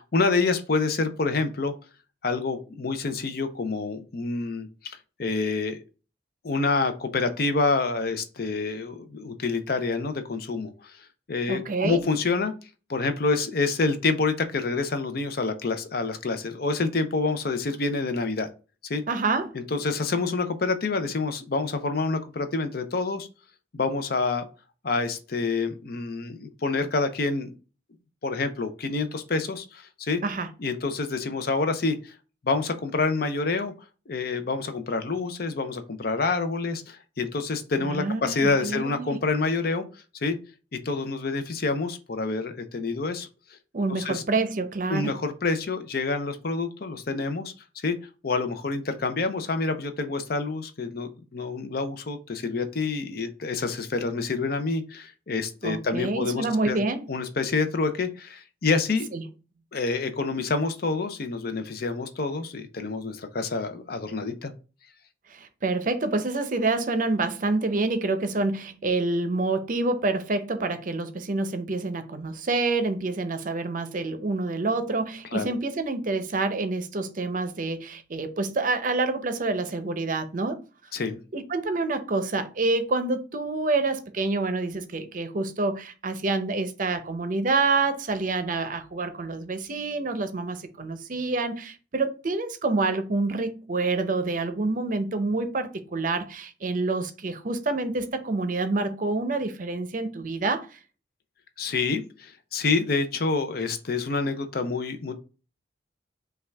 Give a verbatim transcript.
Una de ellas puede ser, por ejemplo, algo muy sencillo como un, eh, una cooperativa, este, u utilitaria, ¿no?, de consumo, eh, ¿cómo Okey. funciona? Por ejemplo, es es el tiempo ahorita que regresan los niños a la clas a las clases, o es el tiempo, vamos a decir, viene de Navidad, ¿sí? Ajá. Entonces, hacemos una cooperativa, decimos: "Vamos a formar una cooperativa entre todos, vamos a a, este, mm, poner cada quien, por ejemplo, quinientos pesos", ¿sí? Ajá. Y entonces decimos: "Ahora sí, vamos a comprar en mayoreo, eh, vamos a comprar luces, vamos a comprar árboles", y entonces tenemos la Ah, capacidad de hacer una okey. compra en mayoreo, ¿sí? Y todos nos beneficiamos por haber, eh, tenido eso. Un mejor Entonces, precio, un claro. mejor precio, llegan los productos, los tenemos, ¿sí? O a lo mejor intercambiamos: "Ah, mira, pues yo tengo esta luz que no no la uso, te sirve a ti, y esas esferas me sirven a mí", este, también Okey, podemos suena muy hacer bien. una especie de trueque, y así, Sí. eh, economizamos todos y nos beneficiamos todos, y tenemos nuestra casa adornadita. Perfecto, pues esas ideas suenan bastante bien y creo que son el motivo perfecto para que los vecinos se empiecen a conocer, empiecen a saber más del uno del otro y se Claro. empiecen a interesar en estos temas de, eh, pues, a a largo plazo de la seguridad, ¿no? Sí. Y cuéntame una cosa, eh, cuando tú eras pequeño, bueno, dices que que justo hacían esta comunidad, salían a a jugar con los vecinos, las mamás se conocían, pero, ¿tienes como algún recuerdo de algún momento muy particular en los que justamente esta comunidad marcó una diferencia en tu vida? Sí, sí, de hecho, este, es una anécdota muy, muy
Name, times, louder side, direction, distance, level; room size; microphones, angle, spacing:
voice 1, 0.1-1.7 2.2-5.8 6.4-10.9 11.3-12.5 12.9-18.5 18.8-19.0 19.7-23.3 23.7-24.4 24.8-27.5 28.2-30.2 30.6-32.1 32.4-33.7 34.1-39.9 40.2-40.4 40.8-43.3 43.9-44.2 44.9-47.5 47.8-48.0 48.2-56.8 57.1-59.1 59.7-64.5 75.3-75.5 80.9-81.2 101.6-105.1, left 3 dB, 55° left, 0.6 m, -27 dB
voice 2, 11.5-12.0 19.1-19.6 30.2-30.5 37.8-39.2 43.7-45.2 55.6-57.1 59.1-59.2 65.3-80.6 81.3-100.8, right 3 dB, 45° right, 0.6 m, -27 dB
5.5 x 2.4 x 3.4 m
head